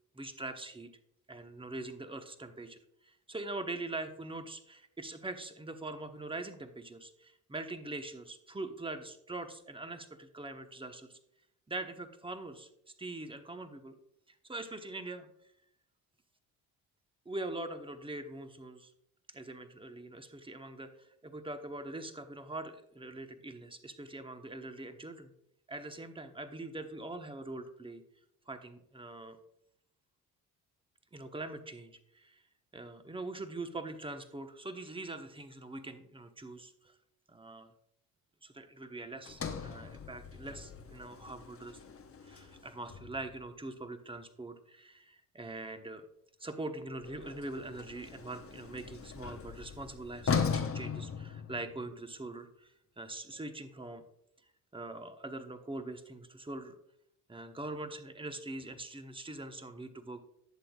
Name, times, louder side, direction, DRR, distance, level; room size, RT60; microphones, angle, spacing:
voice 1, 0.1-0.9 1.3-11.2 11.7-12.7 13.0-14.0 14.4-15.3 17.2-18.9 19.3-25.3 25.7-28.0 28.5-29.4 31.1-32.4 32.7-36.9 37.3-37.7 38.4-41.8 42.2-46.1 46.4-54.0 54.7-56.8 57.3-60.2, right 2 dB, 10° right, 7 dB, 1.1 m, -43 dB
Sliding door, 39.2-43.5 47.0-51.9, left 6 dB, 30° left, 1.0 m, -38 dB
11.0 x 7.8 x 2.4 m, 0.76 s
hypercardioid pair, 55°, 45 cm